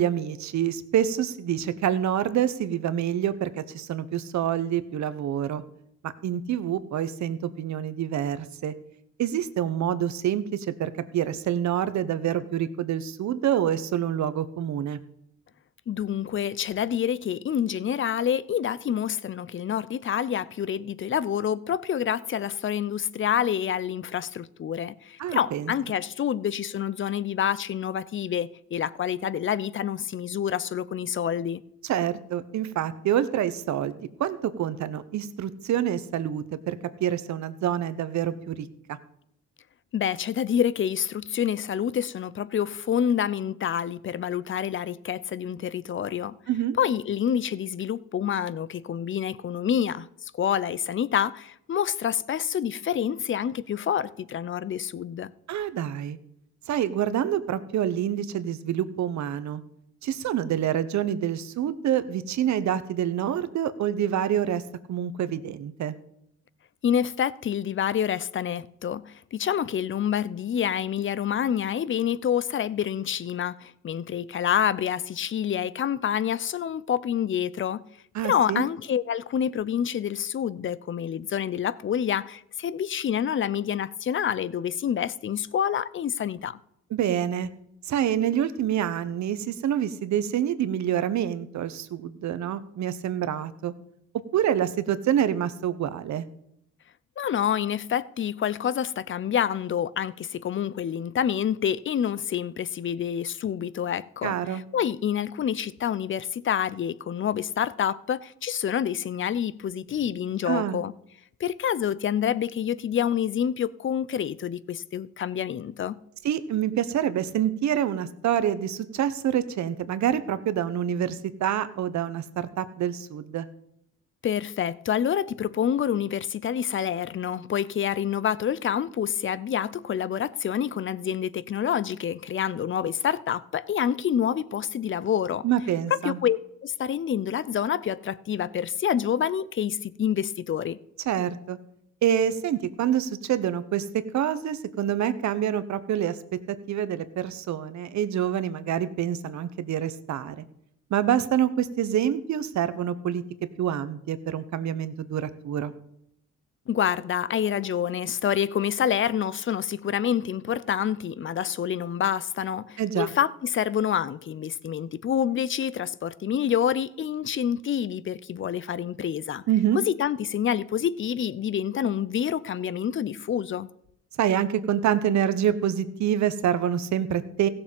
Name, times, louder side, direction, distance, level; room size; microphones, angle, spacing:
voice 1, 0.0-5.6 6.0-8.7 9.2-15.0 25.2-25.7 31.8-39.0 46.5-46.7 55.5-56.2 56.7-59.6 60.0-64.6 64.9-65.9 78.1-78.6 86.9-87.5 87.9-93.7 94.3-96.3 104.2-104.6 110.5-110.8 116.2-123.5 135.4-136.2 141.1-141.6 142.0-146.2 146.5-150.4 150.9-153.2 153.6-155.7 162.8-163.1 169.5-169.8 174.2-177.5, right 10 dB, 65° right, 1.0 m, -27 dB
voice 2, 15.9-31.6 39.9-46.3 46.8-55.3 66.8-77.8 78.2-86.6 97.2-110.9 111.4-116.0 124.2-135.5 135.9-140.8 156.7-169.4 169.9-173.7, left 9 dB, 40° left, 0.6 m, -27 dB
16.0 x 7.0 x 5.3 m
cardioid pair, 90°, 30 cm